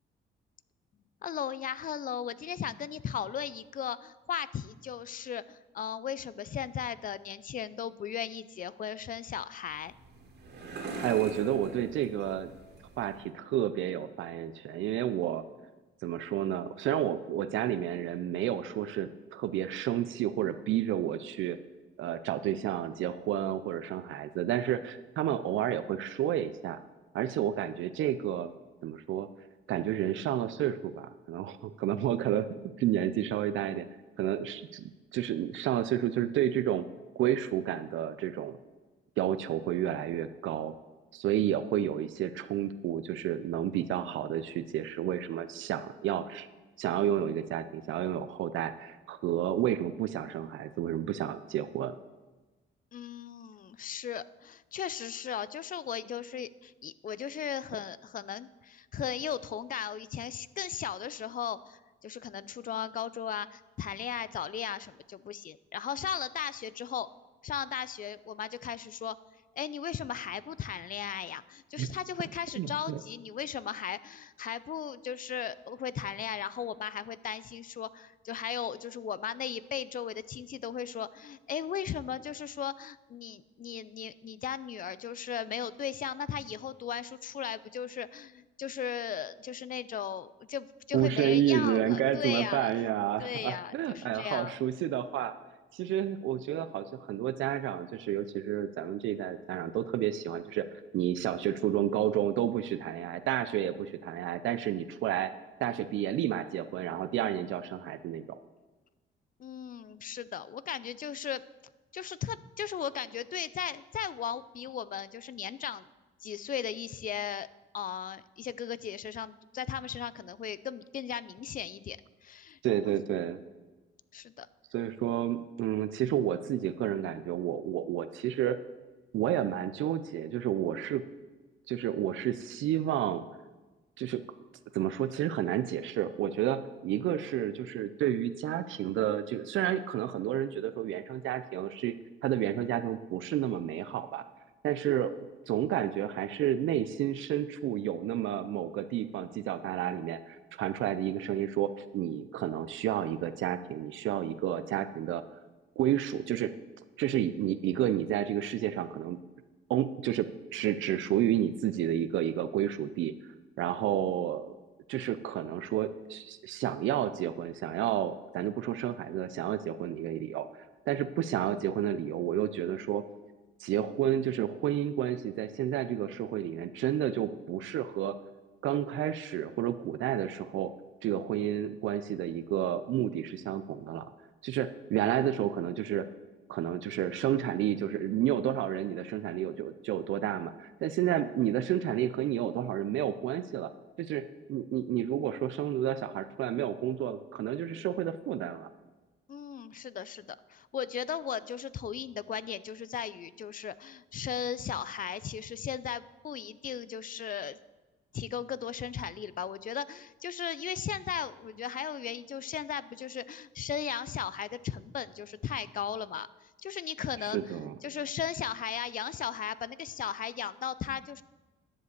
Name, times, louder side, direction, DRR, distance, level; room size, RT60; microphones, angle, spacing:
voice 1, 1.2-9.9 52.9-67.1 67.4-69.2 69.6-92.8 93.2-94.6 109.4-111.4 111.9-115.9 116.2-117.5 117.7-122.6 122.9-123.0 124.1-124.5 199.3-207.6 208.1-217.6 217.8-221.2, left 9 dB, 45° left, 18 dB, 0.4 m, -37 dB
sound 1, 9.6-13.3, right 3 dB, 60° right, 2.5 m, -43 dB
voice 2, 11.0-12.5 13.0-15.4 16.0-21.6 22.0-26.8 27.1-28.5 28.8-29.3 29.7-33.9 34.2-34.8 35.1-36.9 37.2-38.6 39.2-40.7 41.1-46.5 46.8-52.0 71.8-71.9 72.6-73.0 90.9-95.3 95.7-100.7 100.9-105.3 105.6-108.4 122.6-123.4 124.7-128.6 129.1-131.1 131.7-133.3 134.0-134.2 134.7-141.9 142.2-144.3 144.6-145.1 145.5-155.2 155.8-156.5 157.0-159.2 159.7-163.1 163.6-164.5 164.9-170.5 170.9-173.0 173.6-178.2 178.6-180.7 181.0-184.1 184.4-186.1 186.5-193.7 194.0-198.7 217.3-217.7, right 11 dB, 75° right, 12 dB, 0.5 m, -30 dB
10.5 x 5.0 x 8.0 m, 1.2 s
cardioid pair, 90°, 20 cm